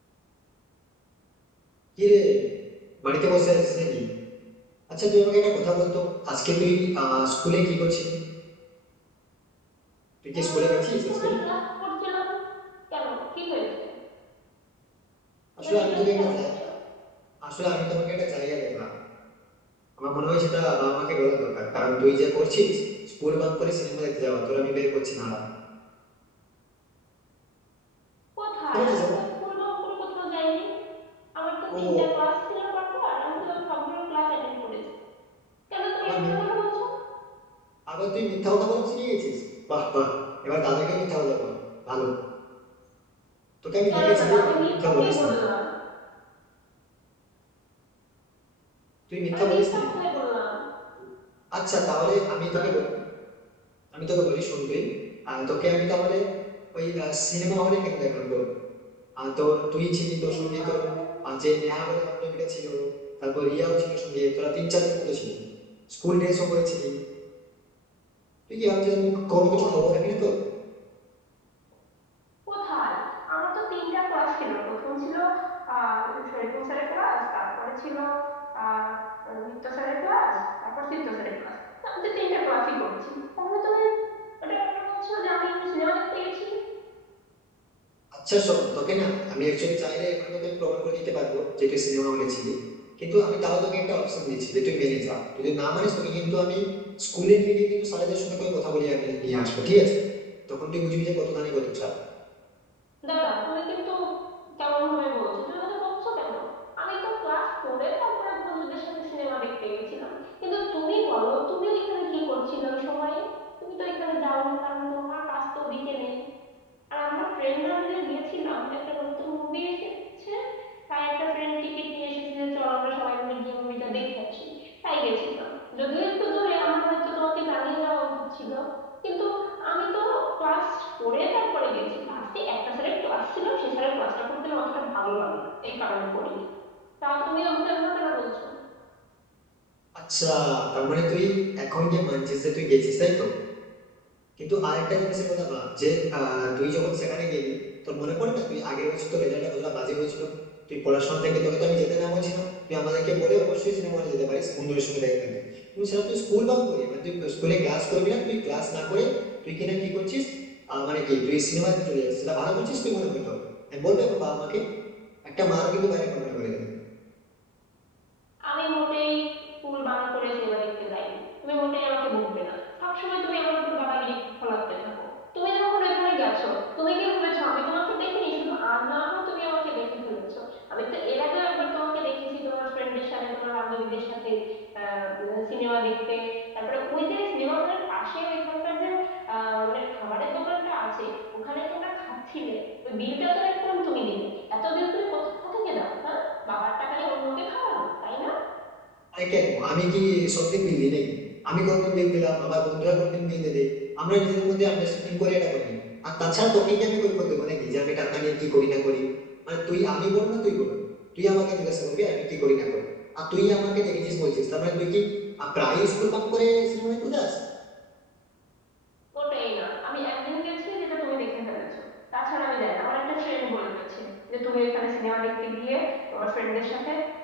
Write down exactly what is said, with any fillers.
কি রে, বাড়িতে বসে আছিস নাকি? আচ্ছা, তুই আমাকে একটা কথা বলতো। আজকে তুই আহ, স্কুলে কি করছিলি? তুই কি স্কুলে গেছিস আজকে? স্কুলে ক্লাস করছিলাম। কেন, কি হয়েছে? তুমি আসলে আমি জিজ্ঞেস তোকে একটা কেন জা- করছো? আসলে আমি তোমাকে একটা জায়গা দেখলাম। আমার মনে হয় সেটা বাবা মাকে বলা দরকার, কারণ তুই যে করছিস স্কুল বাদ করে সিনেমা দেখতে যাওয়া, তোর আমি বের করছি না। বুঝতে কোথায়? পারছিস আমি তো স্কুল ড্রপ করে কোথাও যাইনি। আমার তো ও, তিনটা ক্লাস ছিল পরপর, আমি তো সবগুলো ক্লাস অ্যাটেন্ড করেছি। কেন তুমি আবার এরকম মি- করে বলছো? আবার তুই মিথ্যা কথা বলতে শিখে গেছিস। বাহ বাহ, এবার দাদাকে মিথ্যা কথা বল। ভালো, তোকে আমি কেন দেখেছি কেন রে, আমি মিথ্যা মিথ্যা কি বলিস না। বললাম? তুই মিথ্যা আমি বলিস মিথ্যা না। কোথায় বললাম? আচ্ছা তাহলে আমি তোকে বলি, আমি তোকে বলি শোন তুই। আহ, তোকে আমি তাহলে ওই সিনেমা হলে কেন দেখলাম বল? আহ, তোর তুই ছিলি, তোর সঙ্গে সিনেমা তোর হলে? আহ, যে নেহা বলে বান্ধবীটা ছিল, তারপর রিয়াও ছিল সঙ্গে, তোরা তিন চারজন মতো ছিলি। স্কুল ড্রেসও পরেছিলি। তুই কি ভাবছিস আমি কোনো কিছু খবর কই? রাখি না তো? কোথায়? আমার তো তিনটা ক্লাস ছিল। প্রথম ছিল আহ শরীফুল স্যারের ক্লাস, তারপরে ছিল আহ নিত্য স্যারের ক্লাস, তারপর চিত্ত স্যারের ক্লাস। আমি তো তিনটা ক্লাসই করেছি। তাহলে তুমি ওটা কেন বলছো যে আমি সিনেমা দেখতে গেছি? আচ্ছা শোন, তোকে না আমি অ্যাকচুয়ালি চাইলে এখন তোকে আমি প্রমাণ করে দিতে পারবো যে তুই সিনেমা হলে ছিলি। কিন্তু আমি তাও তোকে একটা অপশন দিচ্ছি যে তুই মেনে যা। তুই যদি না মানিস, তোকে কিন্তু আমি স্কুলে গিয়ে কিন্তু স্যারেদের সঙ্গে তোকে কথা বলিয়ে আমি নিয়ে আসবো, ঠিক আছে? তখন তুই বুঝবি যে কত ধানে কত চাল। দাঁড়াও, তুমি কিন্তু কেমন ভাবে বলছো? তুমি আমাকে বকছো কেন? আমি তো ক্লাস করে তারপরে বন্ধুদের সাথে সিনেমা দেখতে গেছিলাম। কিন্তু তুমি বলো, তুমি ওইখানে কি করছিলে ওই সময়ে? তুমি তো এখানে যাওনি, কারণ তোমার ক্লাস তো ওদিকে নেই। আর আমরা ফ্রেন্ডরা মিলে গিয়েছিলাম, একটা নতুন মুভি এসেছে, তাই একটা ফ্রেন্ড টিকিট নিয়ে এসেছে যে চল আমরা সবাই মিলে গিয়ে মুভিটা দেখে আসি। তাই গেছিলাম। যদিও একটু দূরে, আমার হয়তো তোমাকে জানিয়ে যাওয়া উচিত ছিল। কিন্তু আমি তো ক্লাস করে তারপরে গেছি। লাস্টে একটা স্যারের ক্লাস ছিল, সে স্যারের ক্লাসটা করতে না অতটা ভালো লাগে না, এই কারণে করিনি। তাও তুমি আমাকে এমন কেন বলছো? আচ্ছা, তার মানে তুই এখন গিয়ে মানছিস যে তুই গেছিস, তাই তো? কিন্তু আরেকটা জিনিসের কথা ভাব যে আহ, তুই যখন সেখানে গেলি, তোর মনে পড়ে না তুই আগের বছর তোর রেজাল্টটা কতটা বাজে হয়েছিল? তুই পড়াশোনা থেকে, তোকে তো আমি যেতে না বলছি না, তুই আমাদেরকে বলে অবশ্যই সিনেমা হলে যেতে পারিস বন্ধুদের সঙ্গে দেখা করতে। তুই সেটা তুই স্কুল বাঙ্ক করে, মানে তুই স্কুলে ক্লাস করবি না, তুই ক্লাস না করে তুই কিনা কি করছিস? আহ, মানে কি তুই সিনেমাতে চলে যাচ্ছিস, সেটা ভালো করছিস তুই মনে হতো। আমি বলবো এখন বাবা মাকে, একটা মার কিন্তু বাইরে মনে করে দেবে। আমি মোটেই স্কুল বাঙ্ক করে সিনেমা দেখতে যাইনি। তুমি মোটেই আমাকে বকবে না। সবসময় তুমি আমার উপর দাদাগিরি ফলাতে থাকো। তুমি যখন ওইখানে গেছো, তুমি কি ভেবেছো আমি তোমাকে দেখিনি? শুধু আজ না হয় তুমি আমাকে দেখে ফেলেছো। আমি তো এর আগেও একবার তোমাকে দেখেছি তোমার ফ্রেন্ডের সাথে, তোমার বান্ধবীদের সাথে আহ সিনেমা দেখতে। তারপরে ওই যে সিনেমা হলের পাশে ওইখানকার যে আহ মানে খাবারের দোকানটা আছে, ওখানে তোমরা খাচ্ছিলে। ওই বিলটা তো একদম তুমি দিলে। এত বিল তুমি কোথা থেকে দাও, হ্যাঁ? বাবার টাকা দিয়ে অন্যকে খাওয়ানো, তাই না? আরে কেন, আমি কি সত্যি বিল দিই নাকি? আমি কোনদিন বিল দিলাম, আমার বন্ধুরা কোনদিন বিল দেয়? আমরা নিজেদের মধ্যে আন্ডারস্ট্যান্ডিং করে এটা করি। আর তাছাড়া তোকে কি আমি কই করতে দেবো নাকি যে আমি টাকা নিয়ে কি করি না করি? মানে তুই, আমি বলবো না তুই বল। তুই আমাকে জিজ্ঞাসা করবি আমি কি করি না করি। আর তুই আমাকে দেখেছিস বলছিস, তার মানে তুই কি আহ, প্রায় স্কুল পাম্প করে সিনেমা দেখতে যাস? ওটাই না, আমি একদিন গেছি যেটা তুমি দেখে ফেলেছো। তাছাড়া আমি জানি না, আমার একটা ফ্রেন্ড বলে গেছে যে তুমি এখানে সিনেমা দেখতে গিয়ে তোমার ফ্রেন্ডদের সাথে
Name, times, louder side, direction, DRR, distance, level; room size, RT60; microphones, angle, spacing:
voice 1, 2.0-2.6 3.0-4.1 4.9-8.3 10.2-11.3 15.6-16.5 17.4-19.0 20.0-22.8 23.2-25.5 28.7-29.2 31.7-32.1 36.1-36.4 37.9-40.2 40.4-41.6 41.9-42.1 43.6-45.3 49.1-49.9 51.0-51.1 51.5-53.0 53.9-55.0 55.3-56.3 56.7-58.6 59.2-60.9 61.2-65.4 66.0-67.1 68.5-70.4 88.1-92.6 93.0-100.0 100.5-102.0 139.9-143.4 144.4-150.3 150.7-155.4 155.7-160.3 160.7-163.4 163.7-164.7 165.2-166.8 199.1-209.1 209.5-210.8 211.2-212.9 213.1-217.4, equal, ahead, -7 dB, 0.6 m, -25 dB
voice 2, 10.3-10.8 11.1-12.4 12.9-13.9 15.6-16.3 16.6-16.7 28.4-30.7 31.3-34.8 35.7-37.0 43.9-45.7 49.3-50.6 52.5-52.7 60.3-61.2 69.5-69.8 72.5-75.4 75.7-78.3 78.5-79.0 79.2-81.5 81.8-84.0 84.4-86.6 103.0-104.1 104.6-106.5 106.8-110.1 110.4-113.3 113.6-116.2 116.9-119.9 120.3-120.5 120.9-128.7 129.0-136.4 137.0-138.6 168.4-169.3 169.6-175.1 175.3-180.4 180.7-189.0 189.3-198.4 219.1-221.7 222.1-227.1, equal, 30° left, -5 dB, 0.8 m, -28 dB
4.0 x 2.2 x 3.2 m, 1.5 s
head